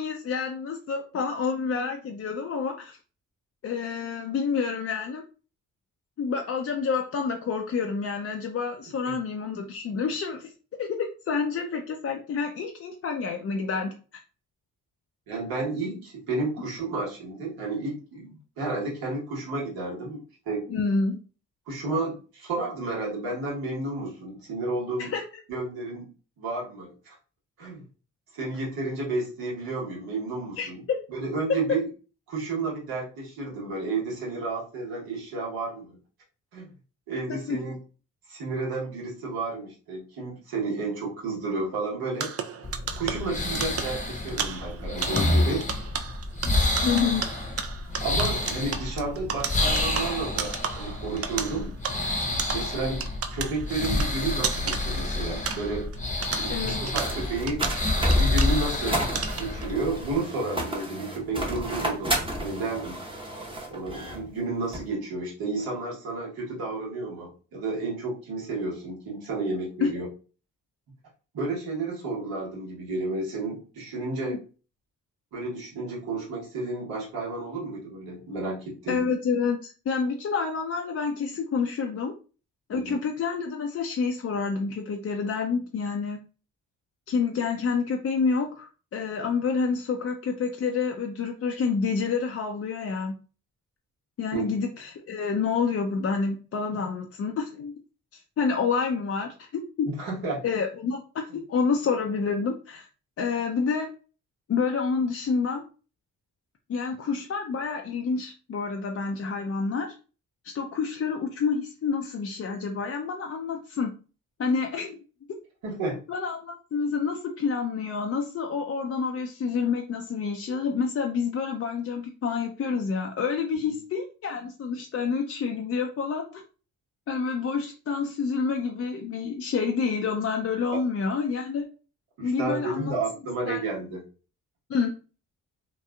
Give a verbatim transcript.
miyiz? Yani nasıl falan onu merak ediyordum ama eee, bilmiyorum yani. Ba alacağım cevaptan da korkuyorum yani. Acaba sorar mıyım onu da düşündüm şimdi. Sence peki sen ha ilk ilk hangi hayvana giderdin? Yani ben ilk benim kuşum var şimdi. Yani ilk herhalde kendi kuşuma giderdim. İşte Hımm. kuşuma sorardım herhalde. Benden memnun musun? Sinir olduğum yönlerin var mı? Seni yeterince besleyebiliyor muyum? Memnun musun? Böyle önce bir kuşumla bir dertleşirdim böyle. Evde seni rahatsız eden eşya var mı? Evde seni sinir eden birisi var mı işte? Kim seni en çok kızdırıyor falan böyle. Kuşumla bir güzel dertleşirdim ben herhalde gibi. Hı hı. Ama hani dışarıda başka hayvanlarla da hani konuşurdum. Mesela köpeklerin bir günü nasıl geçiyor mesela? Böyle bir Evet. sokak köpeği bir günü nasıl geçiriyor? Bunu sorardım böyle bir köpek durduğunda. Hani nerede? Onun günün nasıl geçiyor işte? İnsanlar sana kötü davranıyor mu? Ya da en çok kimi seviyorsun? Kim sana yemek veriyor? Böyle şeyleri sorgulardım gibi geliyor. Böyle senin düşününce, böyle düşününce konuşmak istediğin başka hayvan olur muydu böyle merak ettiğin? Evet, evet. Yani bütün hayvanlarla ben kesin konuşurdum. Hı Eee, hı. köpeklerle de mesela şeyi sorardım köpeklere. Derdim ki yani ken yani kendi köpeğim yok, eee, ama böyle, hani, sokak köpekleri böyle durup dururken geceleri havlıyor ya. Hı Yani hı. gidip, eee, "Ne oluyor burada? Hani, bana da anlatın." Hani, olay mı var? Eee, onu onu sorabilirdim. Eee, bir de böyle onun dışında yani kuşlar bayağı ilginç bu arada bence hayvanlar. İşte o kuşlara uçma hissi nasıl bir şey acaba? Yani bana anlatsın. Hani bana anlatsın mesela nasıl planlıyor? Nasıl o oradan oraya süzülmek nasıl bir iş? Ya da mesela biz böyle bungee jumping falan yapıyoruz ya, öyle bir his değil yani sonuçta, hani, uçuyor gidiyor falan. Hani, böyle boşluktan süzülme gibi bir şey değil. Onlarda öyle Bak olmuyor. Yani bir kuşlar böyle dedin de anlatsın aklıma ne isterdim. geldi? Hı.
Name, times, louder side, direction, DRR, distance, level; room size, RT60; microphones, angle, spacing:
voice 1, 0.0-3.0 3.6-5.2 6.2-10.5 10.8-14.2 20.7-21.2 25.0-25.2 30.6-31.0 31.5-31.6 37.3-37.6 46.8-47.3 56.5-56.8 69.8-69.9 74.3-74.4 78.9-82.1 82.7-86.2 87.1-93.1 94.2-97.7 98.1-99.6 100.4-102.9 103.2-103.9 104.5-105.6 106.7-109.9 110.4-113.9 114.4-115.0 116.1-126.4 127.1-131.7 132.2-132.9 133.5-133.6 134.7-134.9, left 5 dB, 40° left, 2 dB, 0.4 m, -28 dB
voice 2, 15.3-20.7 21.7-25.1 25.5-26.1 26.4-27.2 27.6-27.9 28.3-30.8 31.1-31.9 32.3-36.0 36.5-36.7 37.1-37.8 38.3-42.3 43.0-45.6 48.0-51.7 52.5-55.9 56.3-57.6 58.1-62.9 63.7-70.1 71.3-74.4 75.3-79.0 82.7-83.0 94.3-94.4 99.9-100.4 115.6-116.0 123.6-123.7 132.2-134.0, right 3 dB, 85° right, -3 dB, 1.2 m, -31 dB
sound 1, 42.1-56.0 56.2-58.9 59.2-59.6, right 6 dB, 45° right, 0.4 m, -34 dB
sound 2, 42.6-60.2, left 2 dB, 20° left, 0.8 m, -28 dB
sound 3, 56.9-64.3 64.7-64.9, right 1 dB, 15° right, 0.8 m, -33 dB
2.9 x 2.3 x 2.2 m, 0.35 s
supercardioid pair, 45°, 35 cm